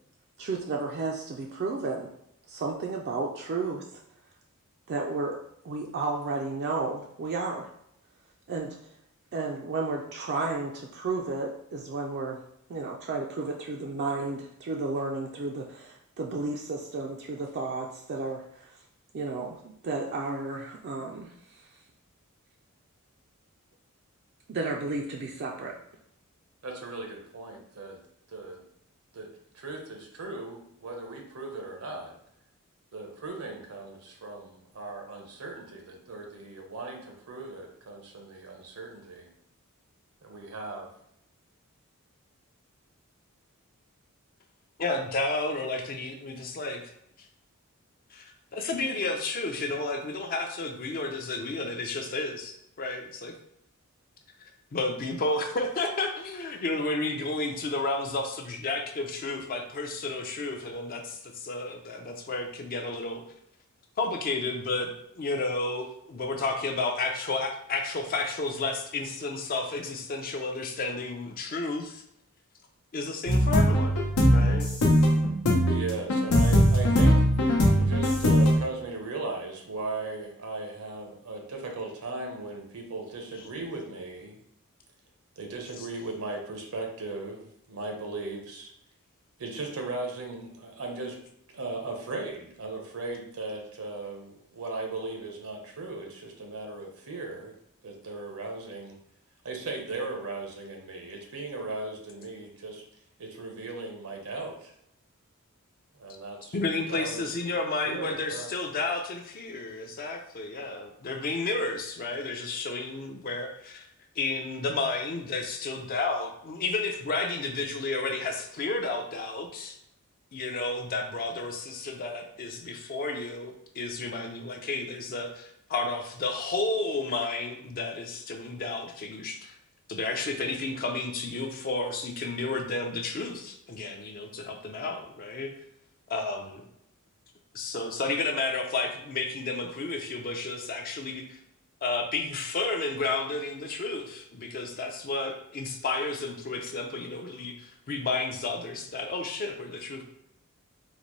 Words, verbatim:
truth never has to be proven. Something about truth that we're, we already know we are. And, and when we're trying to prove it is when we're, you know, trying to prove it through the mind, through the learning, through the, the belief system, through the thoughts that are, you know, that are, um, that are believed to be separate. That's a really good point. The, the, the truth is true whether we prove it or not. The proving comes from our uncertainty, that, or the wanting to prove it comes from the uncertainty that we have. Yeah, doubt, or like the, we just like, that's the beauty of truth, you know, like we don't have to agree or disagree on it, it just is, right? It's like, but people, you know, when we go into the realms of subjective truth, like personal truth, and then that's that's uh, that, that's where it can get a little complicated. But you know, when we're talking about actual actual factual's last instance of existential understanding, truth is the same for everyone, right? Yes, and I, I think it just uh, caused me to realize why I have a difficult time when people disagree with me. They disagree with my perspective, my beliefs. It's just arousing, I'm just uh, afraid. I'm afraid that uh, what I believe is not true. It's just a matter of fear that they're arousing. I say they're arousing in me. It's being aroused in me, just, it's revealing my doubt. And that's many places in your mind where there's still doubt and fear, exactly, yeah. They're being mirrors, right? They're just showing where in the mind, there's still doubt. Even if Greg individually already has cleared out doubt, you know, that brother or sister that is before you is reminding, like, hey, there's a part of the whole mind that is still in doubt. So they're actually, if anything, coming to you for, so you can mirror them the truth again, you know, to help them out, right? Um, so it's not even a matter of, like, making them agree with you, but just actually Uh, being firm and grounded in the truth, because that's what inspires them, for example, you know, really reminds others that, oh shit, we're the truth.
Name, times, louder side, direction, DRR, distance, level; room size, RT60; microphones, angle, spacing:
voice 1, 0.4-2.1 2.5-4.0 4.9-5.4 5.6-7.7 8.5-8.8 9.3-12.4 12.7-18.8 19.1-21.6 24.5-25.8, right 3 dB, 50° right, 0 dB, 0.3 m, -32 dB
voice 2, 26.6-28.0 28.3-28.6 29.1-29.3 29.5-32.1 32.9-39.3 40.2-40.9 75.7-84.4 85.4-88.7 89.4-91.2 91.5-97.5 97.8-98.9 99.4-102.8 103.2-104.6 106.0-106.6 106.9-107.3 107.9-108.5, right 3 dB, 85° right, 2 dB, 0.8 m, -37 dB
voice 3, 44.8-46.8 48.1-53.3 54.7-63.2 64.0-72.0 72.9-74.0 74.3-74.7 83.3-83.5 85.8-85.9 106.5-113.8 114.2-119.8 120.3-129.6 129.9-135.5 136.1-136.6 137.5-141.4 141.8-150.0, left 3 dB, 45° left, 4 dB, 0.5 m, -32 dB
sound 1, 73.3-78.5, equal, 90° left, 0.8 m, -21 dB
4.0 x 2.2 x 3.0 m, 0.74 s
head